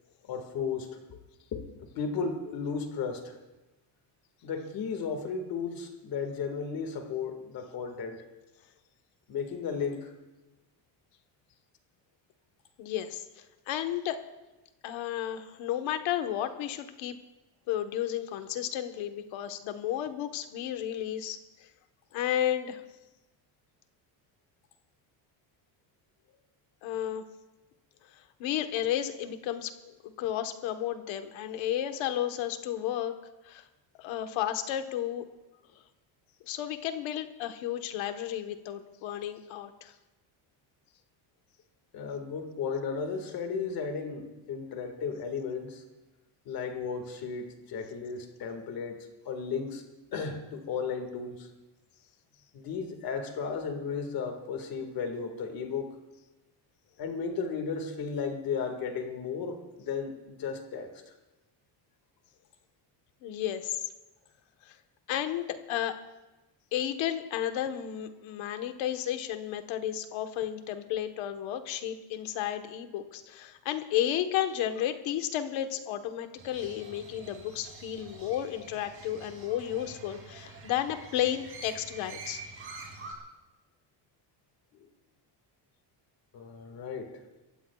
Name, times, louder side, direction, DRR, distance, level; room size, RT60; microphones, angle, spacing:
voice 1, 0.3-1.0 1.5-3.4 4.4-8.2 9.3-10.1 41.9-45.8 46.5-49.8 50.1-51.5 52.5-55.9 57.0-60.9 84.7-84.9 86.3-87.1, left 5 dB, 50° left, 5 dB, 1.9 m, -34 dB
voice 2, 12.8-14.2 14.8-17.1 17.7-21.7 22.1-22.8 26.8-27.2 28.4-33.1 33.4-33.6 34.0-35.2 36.5-39.9 63.2-63.8 64.6-64.8 65.1-66.0 66.7-82.4, left 11 dB, 80° left, 8 dB, 1.3 m, -33 dB
Crow, 76.4-83.1, right 3 dB, 30° right, 2.6 m, -47 dB
29.5 x 15.5 x 2.4 m, 1.1 s
cardioid pair, 175°, 46 cm